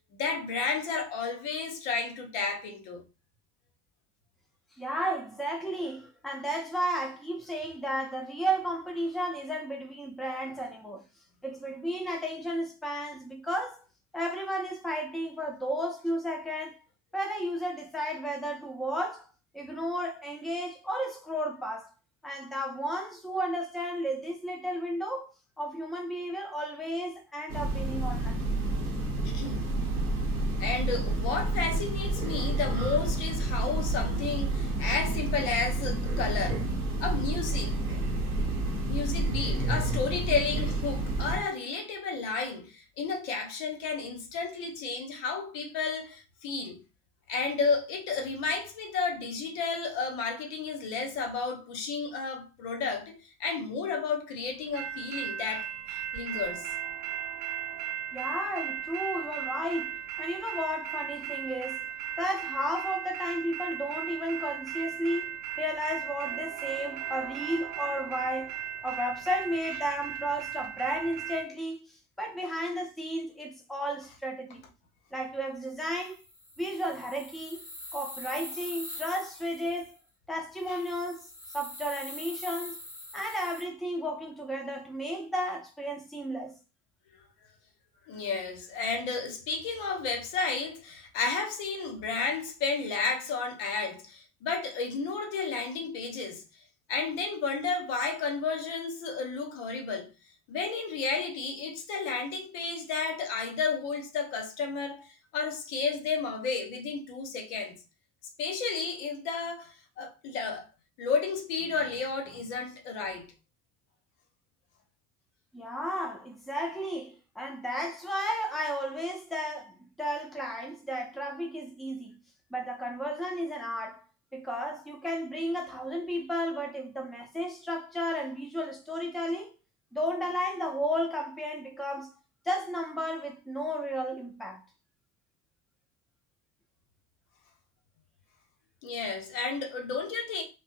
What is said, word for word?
that brands are always trying to tap into. Yeah, exactly. And that's why I keep saying that the real competition isn't between brands anymore. It's between attention spans because everyone is fighting for those few seconds where the user decide whether to watch, ignore, engage, or scroll past. And the ones who understand li- this little window of human behavior always end up winning online. And what fascinates me the most is how something as simple as color, a music, music beat, a storytelling hook, or a relatable line in a caption can instantly change how people feel. And uh, it reminds me the digital uh, marketing is less about pushing a product and more about creating a feeling that lingers. Yeah, true, you're right. And you know what funny thing is that half of the time people don't even consciously realize what they save a reel or why a website made them trust a brand instantly. But behind the scenes, it's all strategy. Like U X design, visual hierarchy, copywriting, trust widgets, testimonials, subtle animations, and everything working together to make the experience seamless. Yes, and uh, speaking of websites, I have seen brands spend lakhs on ads but ignore their landing pages and then wonder why conversions uh, look horrible. When in reality, it's the landing page that either holds the customer or scares them away within two seconds, especially if the uh, lo- loading speed or layout isn't right. Yeah, exactly. And that's why I always tell, tell clients that traffic is easy, but the conversion is an art because you can bring a thousand people, but if the message structure and visual storytelling don't align, the whole campaign becomes just number with no real impact. Yes, and uh, don't you think?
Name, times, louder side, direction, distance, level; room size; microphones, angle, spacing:
voice 1, 0.1-3.0 29.2-29.7 30.6-36.7 37.0-37.8 38.8-46.8 47.3-56.7 80.7-80.8 88.1-96.4 96.9-100.1 100.5-107.8 108.4-110.7 111.0-113.3 138.8-140.4, left 4 dB, 55° left, 1.0 m, -32 dB
voice 2, 4.8-11.0 11.4-13.8 14.1-16.8 17.1-19.3 19.5-21.9 22.2-25.3 25.6-28.4 58.1-61.8 62.2-68.5 68.8-71.8 72.2-74.6 75.1-76.2 76.6-77.6 77.9-79.9 80.3-81.3 81.5-82.8 83.1-86.5 115.5-122.1 122.5-124.0 124.3-129.5 129.9-132.1 132.5-134.6, equal, ahead, 0.7 m, -33 dB
Train, 27.5-41.4, right 2 dB, 85° right, 0.8 m, -30 dB
sound 1, 54.7-71.4, right 9 dB, 50° right, 0.5 m, -37 dB
sound 2, 76.0-79.9 80.6-83.6, left 1 dB, 20° left, 1.1 m, -43 dB
5.3 x 2.1 x 2.5 m
figure-of-eight pair, 60°, 43 cm